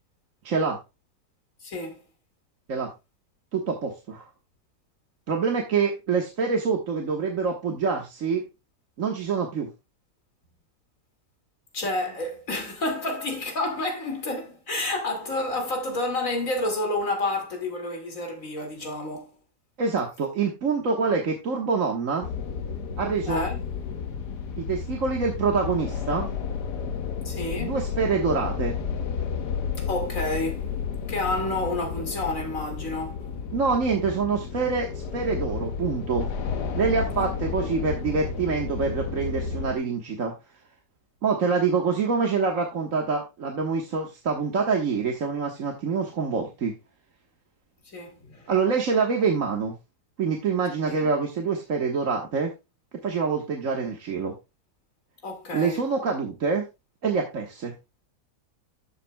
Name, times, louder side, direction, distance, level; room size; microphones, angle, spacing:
voice 1, 0.4-0.8 2.7-2.9 3.5-4.3 5.3-8.4 9.0-9.7 19.8-22.3 23.0-23.5 24.6-26.3 27.6-28.8 33.5-36.3 36.7-40.3 41.2-46.7 48.5-49.8 50.2-52.5 53.0-54.3 55.5-56.7 57.0-57.7, right 5 dB, 50° right, 1.7 m, -26 dB
voice 2, 1.6-2.0 11.7-19.3 23.3-23.6 27.2-27.7 29.8-30.7 31.1-33.3 37.2-37.3 37.6-37.7 47.9-48.5 50.9-51.1 55.2-55.8, left 2 dB, 50° left, 2.8 m, -30 dB
sound 1, 22.2-39.8, left 6 dB, 75° left, 1.7 m, -32 dB
12.5 x 7.5 x 2.2 m
omnidirectional pair, 1.8 m